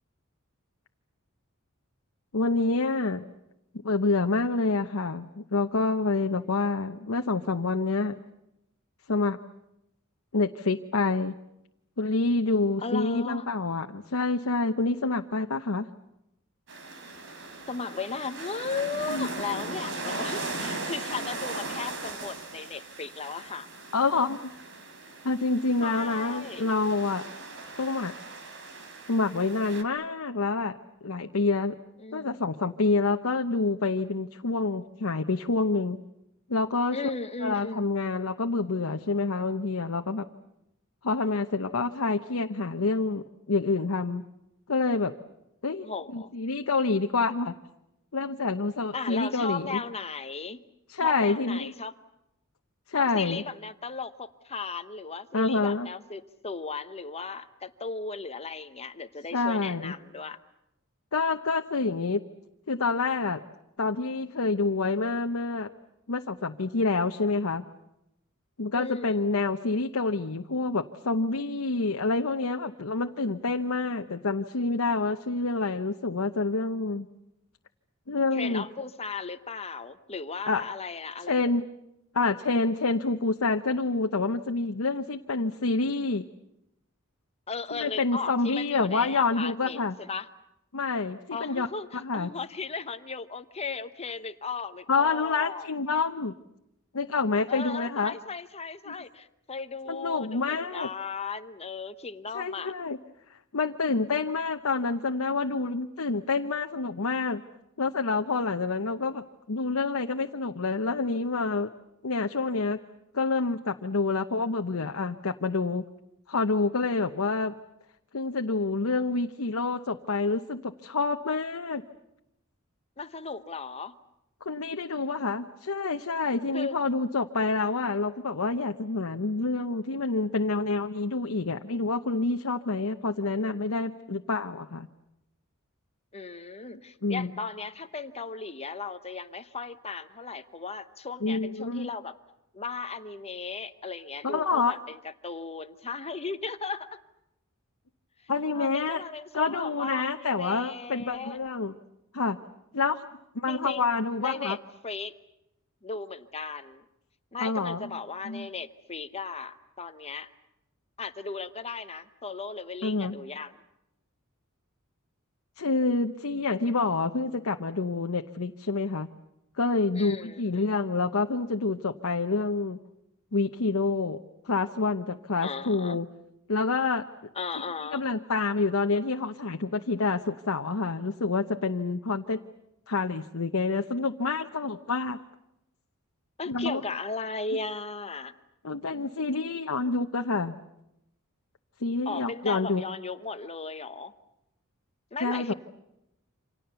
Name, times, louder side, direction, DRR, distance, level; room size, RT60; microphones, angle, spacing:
voice 1, 2.3-3.2 3.8-8.2 9.1-9.4 10.3-11.4 12.0-15.9 19.1-19.3 23.9-24.5 25.2-27.2 27.8-28.1 29.1-30.8 31.0-31.7 32.1-36.0 36.5-37.0 37.4-40.2 41.0-44.2 44.7-45.1 45.6-47.5 48.1-49.8 50.9-51.7 52.9-53.4 55.3-55.9 59.3-59.9 61.1-62.2 62.7-63.4 63.8-65.7 66.1-67.6 68.6-77.1 78.1-78.6 80.5-80.6 81.3-81.6 82.1-86.2 87.7-89.9 90.7-91.7 91.9-92.3 94.9-96.3 96.9-98.2 98.9-99.0 99.9-100.9 102.3-103.0 103.5-107.4 107.8-109.2 109.5-111.7 112.0-112.8 113.1-115.8 116.3-117.5 118.1-121.8 124.4-134.9 137.0-137.3 141.2-141.9 144.2-144.7 148.3-149.0 149.3-151.8 152.1-152.4 152.7-153.1 153.3-154.6 157.4-158.0 158.2-158.5 162.8-163.2 165.6-169.1 169.6-172.8 173.3-174.2 174.4-176.1 176.5-177.0 177.9-182.4 182.9-185.2 186.5-186.8 188.6-190.6 191.8-192.8 195.2-195.5, left 3 dB, 85° left, 5 dB, 0.9 m, -27 dB
voice 2, 12.8-13.5 17.7-23.7 25.8-26.7 32.0-32.4 36.9-37.9 45.8-46.3 48.9-50.6 51.0-51.9 52.9-60.4 68.7-69.2 78.3-81.4 87.5-90.3 91.3-95.7 97.5-102.7 123.0-123.9 126.5-126.8 136.1-142.1 142.5-146.9 148.2-151.4 153.5-153.9 154.2-154.6 154.8-155.1 155.8-156.8 157.3-160.3 161.0-163.6 170.0-170.8 175.4-176.0 177.4-178.0 186.4-188.3 192.1-194.1 195.1-195.5, left 4 dB, 30° left, 11 dB, 0.9 m, -36 dB
sound 1, 16.7-29.8, right 3 dB, 60° right, 3.5 m, -38 dB
28.5 x 26.5 x 6.9 m, 0.85 s
head